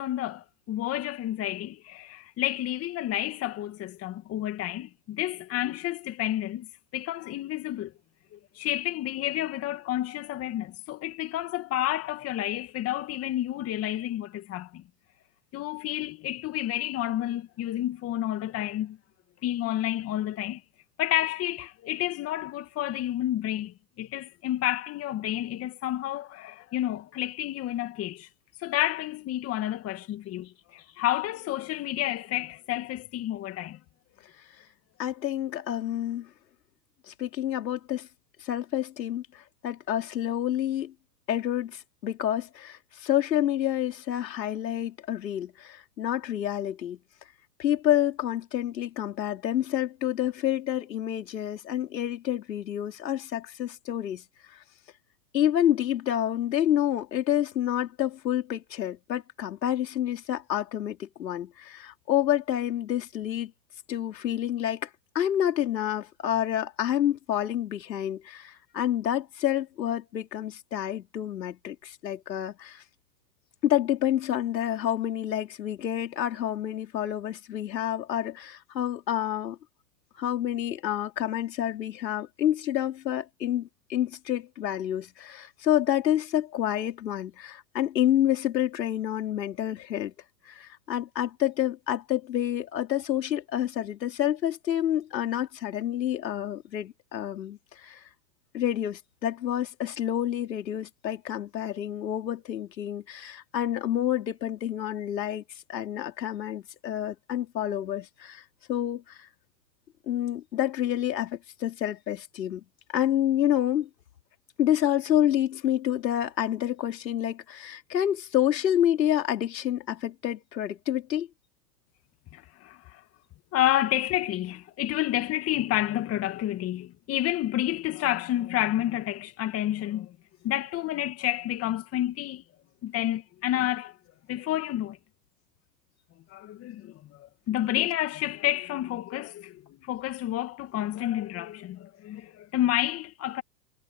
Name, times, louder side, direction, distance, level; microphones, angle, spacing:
voice 1, 0.0-7.9 8.3-14.8 15.5-19.0 19.4-20.6 21.0-28.3 28.6-33.8 122.3-123.0 123.5-130.2 130.4-132.4 132.8-134.0 134.3-135.0 136.3-143.4, left 13 dB, 30° left, 2.0 m, -30 dB
voice 2, 35.0-36.3 37.1-38.1 38.4-40.9 41.3-47.0 47.6-54.2 54.5-54.6 55.3-63.5 63.9-64.9 65.1-72.8 73.6-79.6 80.2-90.1 90.5-98.0 98.5-105.4 105.7-108.4 108.7-109.3 110.1-112.6 112.9-113.9 114.6-121.3 137.7-137.9, left 11 dB, 90° left, 4.3 m, -28 dB
hypercardioid pair, 135°, 49 cm